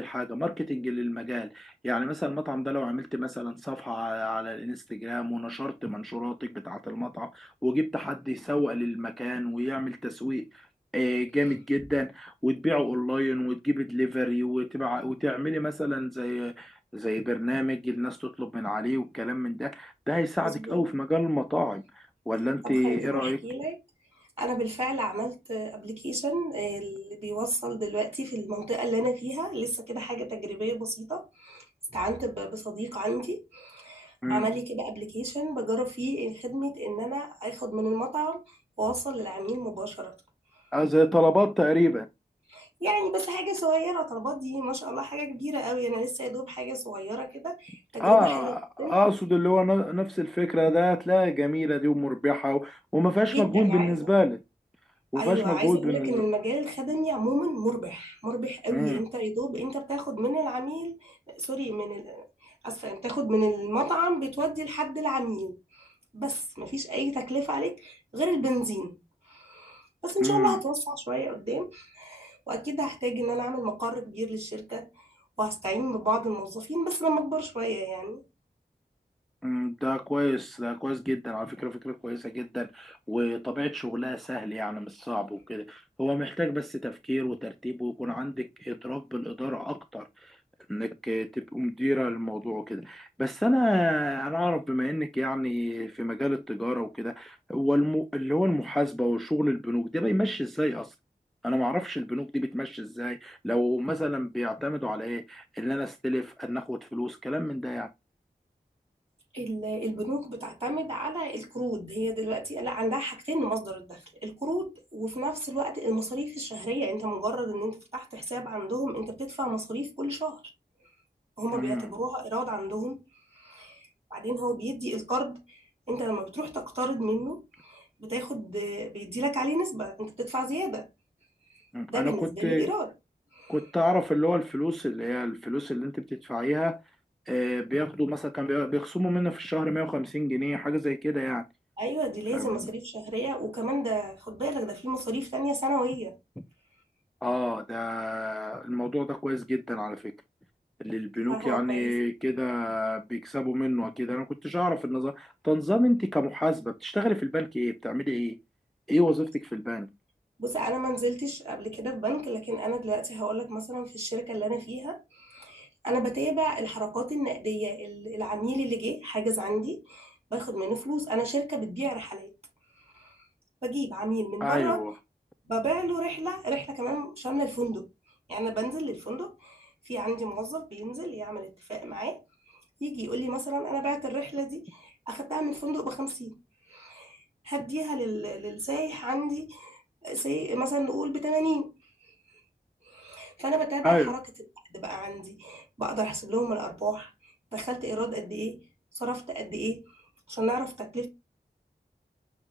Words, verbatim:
حاجة ماركتنج للمجال. يعني مثلا المطعم ده لو عملت مثلا صفحة على على الانستجرام ونشرت منشوراتك بتاعة المطعم وجبت حد يسوق للمكان ويعمل تسويق آه، جامد جدا، وتبيعه اونلاين وتجيب دليفري وتبع وتعملي مثلا زي زي برنامج الناس تطلب من عليه والكلام من ده، ده هيساعدك قوي في مظبوط. مجال المطاعم. ولا انت طب ايه خليني رأيك؟ احكي لك، انا بالفعل عملت ابلكيشن اللي بيوصل دلوقتي في المنطقه اللي انا فيها، لسه كده حاجه تجريبيه بسيطه. استعنت ب- بصديق عندي عمل امم لي كده ابلكيشن بجرب فيه خدمه ان انا اخد من المطعم واوصل للعميل مباشره. اه زي طلبات تقريبا. يعني بس حاجه صغيره، طلبات دي ما شاء الله حاجه كبيره قوي، انا لسه يا دوب حاجه صغيره كده، تجربه حلوه اه جدا اقصد اللي هو ن- نفس الفكرة ده، هتلاقيها جميلة دي ومربحة و- وما فيهاش جدا. مجهود عايزه بالنسبة لك، وما فيهاش ايوه عايزه مجهود اقول لك ان بالنسبة. المجال الخدمي عموما مربح مربح قوي. امم انت يا دوب انت بتاخد من العميل، سوري من ال... اسفه، بتاخد من المطعم بتودي لحد العميل، بس مفيش اي تكلفه عليك غير البنزين. بس ان شاء الله امم هتوسع شويه قدام، واكيد هحتاج ان انا اعمل مقر كبير للشركه، وهستعين ببعض الموظفين بس لما اكبر شويه يعني. أمم، ده كويس، ده كويس جدا على فكرة، فكرة كويسة جدا. وطبيعة شغلها سهل يعني مش صعب وكده. هو محتاج بس تفكير وترتيب، ويكون عندك إدراك بالإدارة أكتر، إنك تبقى مديرة للموضوع وكده. بس أنا أنا أعرف بما إنك يعني في مجال التجارة وكده، هو الم... اللي هو المحاسبة وشغل البنوك ده بيمشي إزاي أصلا؟ أنا معرفش البنوك دي بتمشي إزاي، لو مثلا بيعتمدوا على إيه؟ إن أنا أستلف، أن آخد فلوس، كلام من ده يعني. ال- البنوك بتعتمد على القروض. هي دلوقتي لا عندها حاجتين لمصدر الدخل، القروض وفي نفس الوقت المصاريف الشهرية. انت مجرد ان انت فتحت حساب عندهم انت بتدفع مصاريف كل شهر، هما امم بيعتبروها ايراد عندهم. بعدين هو بيدي القرض، انت لما بتروح تقترض منه بتاخد، بيدي لك عليه نسبة، انت بتدفع زيادة، ده أنا بالنسبة كنت له ايراد. كنت اعرف اللي هو الفلوس اللي هي الفلوس اللي انت بتدفعيها، آه، بياخدوا مثلا، كان بي- بيخصموا منها في الشهر مية وخمسين جنيه حاجه زي كده يعني. ايوه دي لازم فاهم؟ مصاريف شهرية، وكمان ده خد بالك ده في مصاريف تانية سنوية. اه ده الموضوع ده كويس جدا على فكره، اللي البنوك فهو كويس. يعني كده بيكسبوا منه اكيد. انا كنتش اعرف النظام. تنظام انت كمحاسبه بتشتغلي في البنك ايه؟ بتعملي ايه؟ ايه وظيفتك في البنك؟ بص انا ما نزلتش قبل كده في بنك، لكن انا دلوقتي هقول لك مثلا في الشركه اللي انا فيها انا بتابع الحركات النقديه. ال- العميل اللي جه حاجز عندي باخد منه فلوس. انا شركه بتبيع رحلات، بجيب عميل من بره ايوه. ببيع له رحله رحله كمان شامله الفندق. يعني انا بنزل للفندق، في عندي موظف بينزل يعمل اتفاق معاه، يجي يقول لي مثلا انا بعت الرحله دي اخدتها من الفندق بخمسين، هديها لل- للسايح عندي سي مثلا نقول بتمانين. فانا بتابع ايوه. حركه النقد بقى عندي، بقدر احسب لهم الارباح، دخلت ايراد قد ايه، صرفت قد ايه، عشان نعرف تكلفه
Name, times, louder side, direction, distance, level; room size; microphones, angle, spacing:
voice 1, 0.0-10.7 10.9-23.4 34.2-34.5 40.7-42.1 48.0-54.4 55.1-56.2 58.7-59.0 70.2-70.6 79.4-90.4 90.7-100.9 101.4-107.9 121.5-121.9 131.7-132.7 133.5-136.8 137.3-141.4 142.3-142.5 147.2-150.1 150.8-158.4 158.9-159.9 174.4-174.9 193.8-194.1, left 1 dB, ahead, 0.3 m, -28 dB
voice 2, 20.4-20.8 22.6-23.7 24.4-31.6 31.9-40.1 42.5-48.5 48.8-49.0 53.3-54.1 55.1-65.9 66.1-68.9 69.3-74.9 75.4-78.2 109.3-120.4 121.4-123.0 123.4-125.6 125.9-130.9 131.9-132.9 133.3-133.6 141.8-146.1 151.3-151.9 160.4-172.3 173.0-173.1 173.6-174.8 175.4-177.9 178.3-182.2 182.8-186.3 186.7-187.2 187.4-191.7 192.8-194.2 194.7-198.6 199.0-199.8 200.3-201.1, right 1 dB, 35° right, 2.7 m, -31 dB
6.0 x 2.2 x 3.5 m
wide cardioid pair, 50°, 17 cm